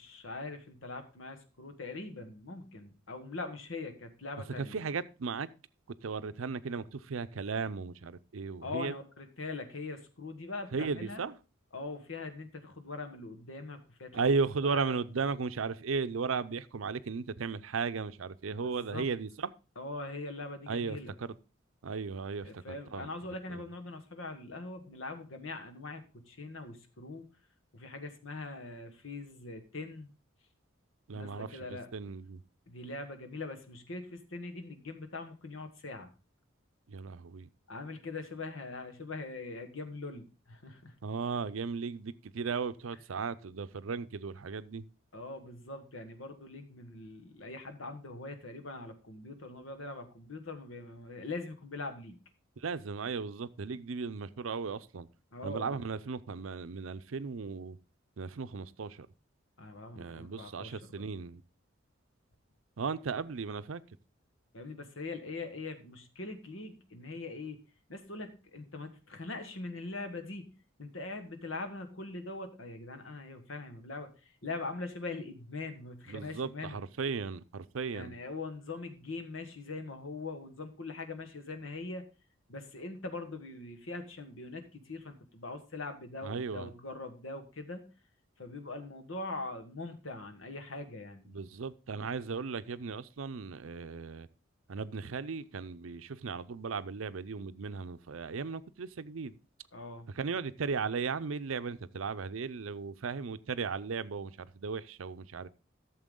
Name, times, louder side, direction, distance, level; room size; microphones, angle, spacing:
voice 1, 0.0-4.8 8.6-11.3 11.7-14.3 14.6-15.0 18.5-19.0 19.7-21.2 22.4-27.2 27.7-30.1 31.1-31.9 32.7-36.1 37.7-40.9 45.1-52.2 55.3-55.9 59.6-61.0 64.5-67.6 67.9-70.5 70.8-76.8 77.9-82.0 82.5-87.9 88.4-91.5 99.7-100.1, left 3 dB, 80° left, 1.5 m, -42 dB
voice 2, 4.6-5.5 6.0-8.9 10.7-11.3 14.1-19.5 20.7-21.3 21.8-22.6 22.9-23.1 23.5-23.6 31.1-31.5 31.9-32.4 36.9-37.5 41.0-44.9 52.6-55.1 55.4-57.8 58.2-59.1 60.0-61.4 62.8-63.8 76.1-78.2 86.2-86.7 91.3-94.3 94.7-99.4 100.2-105.5, right 5 dB, 90° right, 0.6 m, -36 dB
12.5 x 7.0 x 3.8 m
head